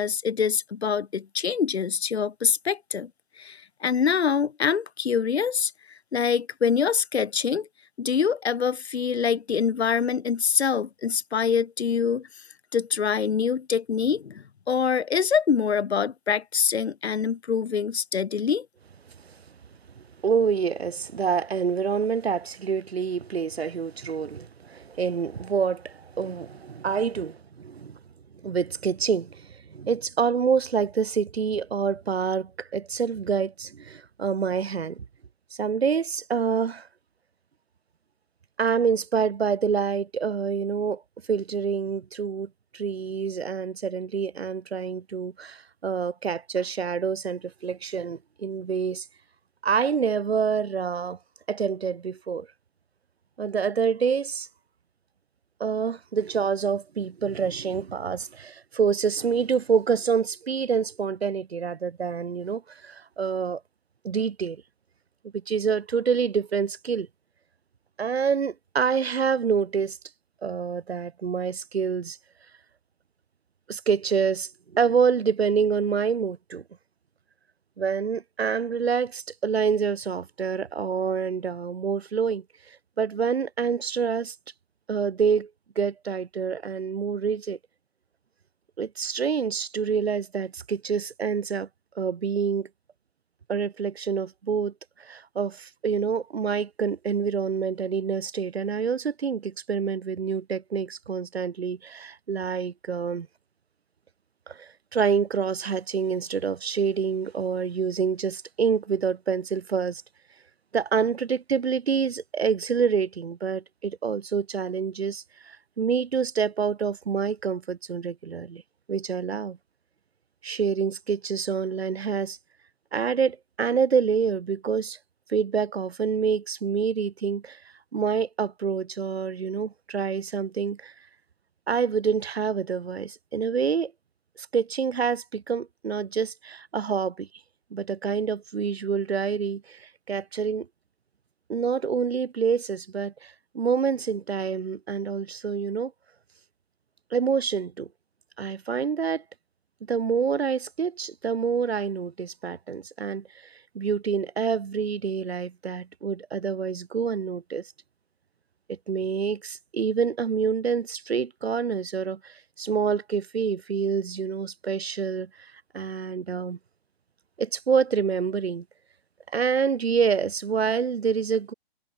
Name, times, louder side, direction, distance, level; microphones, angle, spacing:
voice 1, 0.0-3.1 3.4-5.7 6.1-7.7 8.0-12.3 12.7-18.7, left 6 dB, 85° left, 0.6 m, -25 dB
voice 2, 20.0-28.0 28.4-35.0 35.6-36.9 38.6-41.0 41.3-49.1 49.6-51.2 51.5-52.5 53.4-54.5 55.6-63.6 64.0-64.6 65.3-67.1 68.0-70.0 70.4-72.2 73.7-76.6 77.8-82.4 83.0-84.3 84.9-85.5 85.8-87.6 88.8-91.7 92.0-92.7 93.5-94.7 95.0-103.3 104.5-110.0 110.7-118.6 118.9-119.6 120.4-122.4 122.9-125.0 125.3-127.6 127.9-130.9 131.7-133.9 134.4-137.3 137.7-140.7 141.5-145.9 147.1-147.9 148.4-149.2 149.9-153.2 153.7-157.6 158.7-166.6 167.4-168.6 169.3-171.5, right 6 dB, 70° right, 1.0 m, -27 dB
figure-of-eight pair, 130°, 32 cm